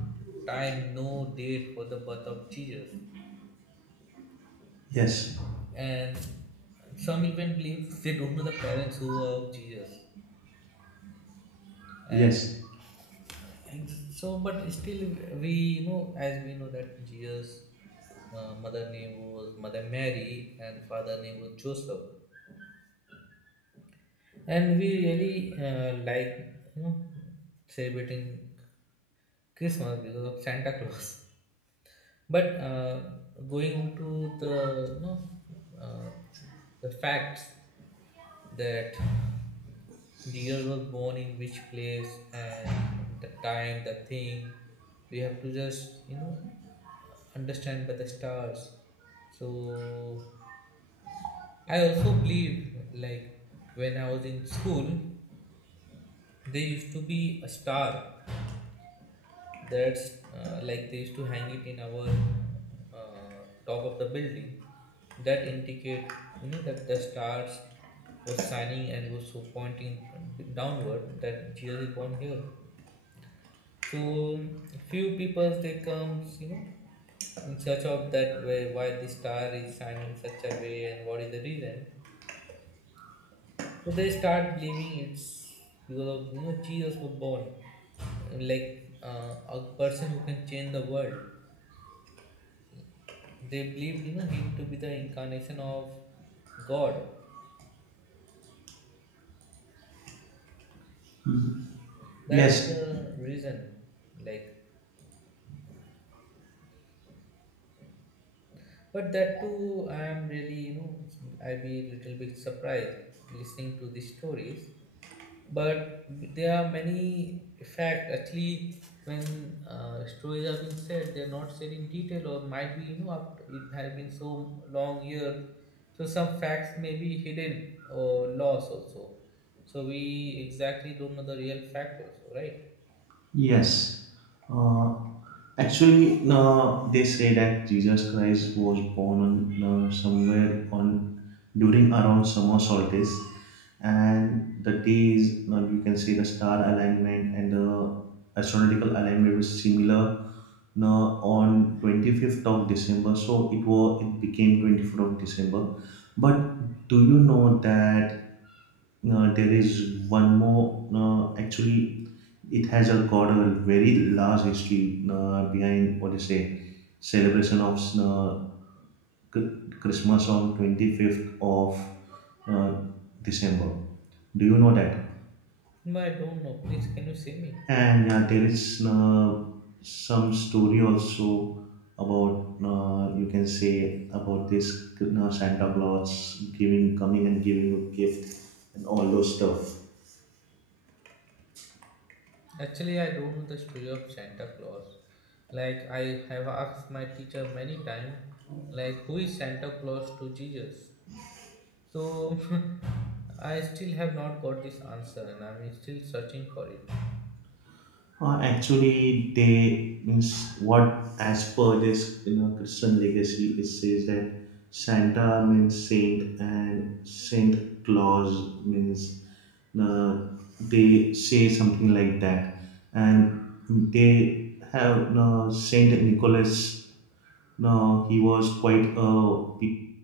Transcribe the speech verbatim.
Time no date for the birth of Jesus. Yes. And some even believe they don't know the parents who are of Jesus. And, Yes. and so, but still, we, you know, as we know that Jesus' uh, mother name was Mother Mary and father name was Joseph. And we really uh, like, you know, celebrating Christmas because of Santa Claus. But uh, going to the, you know, uh, the facts that Jesus was born in which place and the time, the thing, we have to just, you know, understand by the stars. So I also believe, like, when I was in school, there used to be a star that's uh, like they used to hang it in our uh, top of the building that indicate, you know, that the stars was shining and was so pointing downward that Jesus is born here. So few people they comes, you know, in search of that way why the star is shining such a way and what is the reason. So they start believing it's because of, you know, Jesus was born, like uh, a person who can change the world. They believed, you know, him to be the incarnation of God. That's Yes. the reason. Like, but that too, I am really, you know, I be a little bit surprised listening to these stories. But there are many facts actually when uh, stories have been said, they are not said in detail, or might be, you know, after it has been so long years, so some facts may be hidden or lost also. So we exactly don't know the real fact also, right? Yes. Uh, Actually, uh, they say that Jesus Christ was born on, uh, somewhere on during around summer solstice, and the days, uh, you can see the star alignment and the astronomical alignment was similar. Now on twenty-fifth of December, so it was it became twenty-fourth of December. But do you know that uh, there is one more, uh, actually it has a got a very large history uh, behind what you say celebration of uh, Chr- Christmas on twenty-fifth of uh, December. Do you know that? No, I don't know. Please, can you say me? And uh, there is uh, some story also about, uh, you can say about this, uh, Santa Claus giving coming and giving a gift and all those stuff. Actually, I don't know the story of Santa Claus. Like, I have asked my teacher many times, like, who is Santa Claus to Jesus? So I still have not got this answer, and I'm still searching for it. Uh, actually, they means what, as per this, you know, Christian legacy, it says that Santa means saint and Saint Claus means, uh, they say something like that, and they have, uh, Saint Nicholas. No, he was quite a big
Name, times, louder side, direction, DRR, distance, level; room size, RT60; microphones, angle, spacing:
voice 1, 0.0-2.9 4.6-4.7 5.3-6.4 6.8-10.0 12.1-12.4 12.8-17.6 18.3-22.0 22.3-22.7 23.1-23.2 24.3-26.3 26.7-27.3 27.7-28.4 29.6-31.1 31.9-32.0 32.3-35.2 35.7-36.5 36.8-37.5 38.5-39.8 40.2-44.5 45.1-46.3 47.3-48.7 49.4-50.2 51.7-53.2 53.5-55.0 55.3-55.4 55.9-56.0 56.5-58.0 58.3-58.7 59.6-64.6 65.2-66.0 66.4-67.6 68.3-72.7 73.1-73.3 73.9-76.6 77.4-81.9 83.8-85.6 85.9-87.5 88.0-88.7 89.0-91.2 92.7-92.8 93.4-95.9 96.7-97.0 102.0-103.7 104.1-104.4 105.7-105.8 107.1-107.2 107.8-107.9 108.5-112.9 113.3-114.6 115.5-117.3 117.6-125.4 126.0-127.6 127.9-129.1 129.7-132.5 158.5-158.7 175.8-177.5 192.5-194.9 195.5-198.2 198.7-200.7 201.9-207.4 210.3-210.5, right 1 dB, 5° right, 1 dB, 1.5 m, -33 dB
voice 2, 2.9-3.2 4.9-5.3 7.0-7.1 8.5-8.6 9.1-9.2 11.0-11.1 11.9-12.4 34.2-34.3 38.2-38.3 40.2-40.5 42.4-42.5 46.1-46.3 46.9-47.0 50.4-50.5 51.1-51.3 59.3-59.6 61.3-61.5 65.9-66.2 73.8-73.9 80.0-80.1 83.6-83.7 96.5-96.7 101.2-101.5 102.3-102.6 133.3-133.9 134.5-134.9 135.3-141.0 141.5-143.4 143.8-147.9 148.4-150.1 150.8-156.4 156.9-158.1 159.0-161.9 162.4-166.5 167.0-168.3 169.3-169.5 169.8-171.9 172.4-172.7 173.2-173.7 174.3-175.0 177.7-179.4 179.8-181.4 182.0-184.7 185.0-188.4 188.7-189.7 198.5-198.6 201.1-201.4 208.2-210.9 211.2-214.3 214.7-217.6 217.8-219.1 219.7-220.2 220.6-222.4 222.9-223.4 223.7-224.3 224.6-226.7 227.6-229.7, right 5 dB, 40° right, 3 dB, 1.3 m, -23 dB
9.5 x 6.5 x 4.7 m, 0.76 s
supercardioid pair, 155°, 8 cm